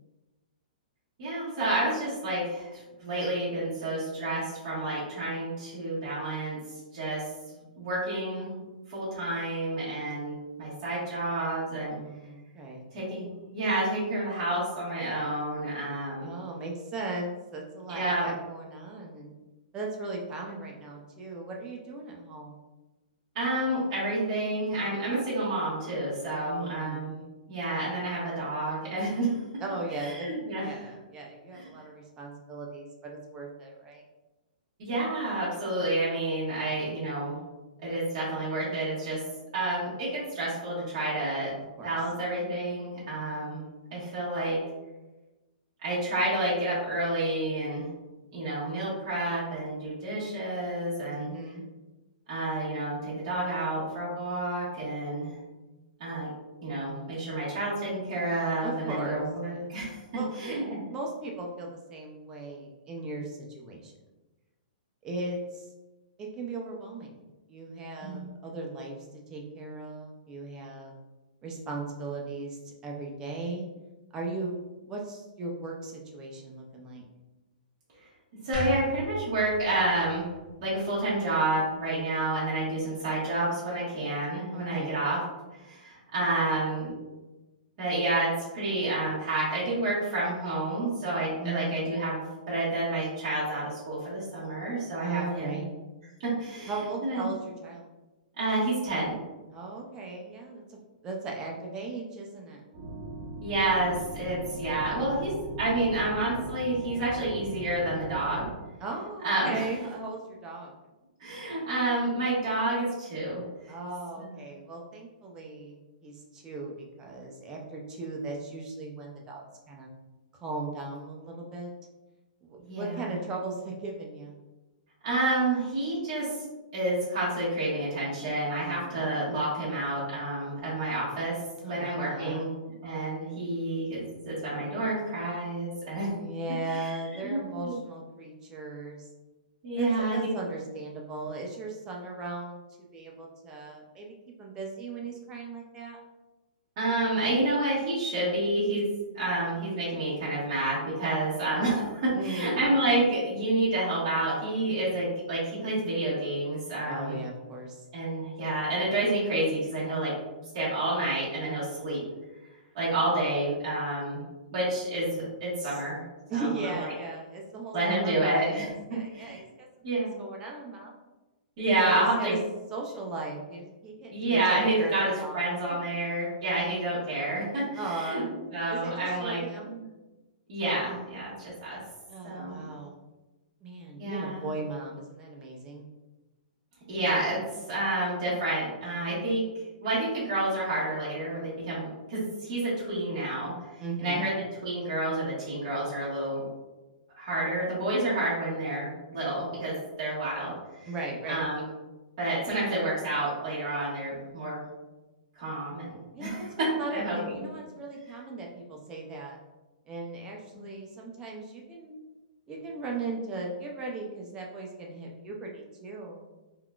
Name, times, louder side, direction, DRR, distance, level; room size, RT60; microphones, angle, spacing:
voice 1, 1.2-6.6 6.9-7.2 7.8-8.5 8.9-12.0 12.9-16.3 17.9-18.3 20.4-20.5 23.3-27.2 27.5-29.4 30.0-30.7 31.5-31.7 34.8-37.3 37.8-39.2 39.5-41.5 41.8-43.6 43.9-44.6 45.8-47.9 48.3-51.3 52.3-55.3 56.0-56.3 56.6-60.0 60.4-60.8 68.0-68.3 78.4-80.3 80.6-85.2 85.6-86.9 87.8-95.6 96.2-96.7 97.0-97.3 98.4-99.2 103.4-105.3 105.6-108.5 109.2-109.7 111.2-113.5 114.2-114.3 122.6-123.1 125.0-126.3 126.7-131.4 131.7-132.5 132.8-136.1 136.7-137.7 139.6-140.2 146.8-148.9 149.1-157.2 157.9-160.1 160.5-162.0 162.7-164.2 164.5-166.0 166.3-166.9 167.7-169.4 169.8-170.2 171.6-172.3 174.1-178.2 178.5-179.9 180.5-181.8 182.2-182.6 184.0-184.5 186.9-187.4 187.7-189.4 189.8-193.5 194.0-196.4 197.1-200.5 200.8-200.9 201.3-201.6 202.2-204.6 205.3-207.4 210.5-210.7, right 2 dB, 35° right, -9 dB, 1.2 m, -29 dB
voice 2, 11.8-12.8 16.2-19.3 19.7-22.6 26.4-27.1 29.6-34.0 41.8-41.9 51.1-51.7 58.6-59.7 60.1-60.6 60.9-63.9 65.0-65.7 66.2-67.2 67.5-70.9 71.4-73.7 74.1-77.0 84.5-84.9 91.4-91.8 95.0-95.7 96.7-97.8 99.5-102.6 108.8-110.7 113.7-119.9 120.4-121.7 122.4-124.3 128.6-129.1 131.6-132.5 136.1-139.1 139.7-142.6 142.9-146.0 152.1-152.6 156.9-157.8 165.6-165.8 166.3-169.7 169.9-171.0 171.8-172.4 172.7-175.8 177.7-178.3 178.7-179.7 182.1-183.0 183.6-185.9 193.8-194.3 200.9-201.4 206.1-209.4 209.9-212.0 212.5-216.2, right 3 dB, 15° right, -1 dB, 0.3 m, -38 dB
sound 1, 78.5-81.7, right 2 dB, 75° right, 1.0 m, -39 dB
sound 2, 102.7-108.5, right 3 dB, 55° right, 1.3 m, -40 dB
3.6 x 2.3 x 2.2 m, 1.1 s
hypercardioid pair, 170°, 5 cm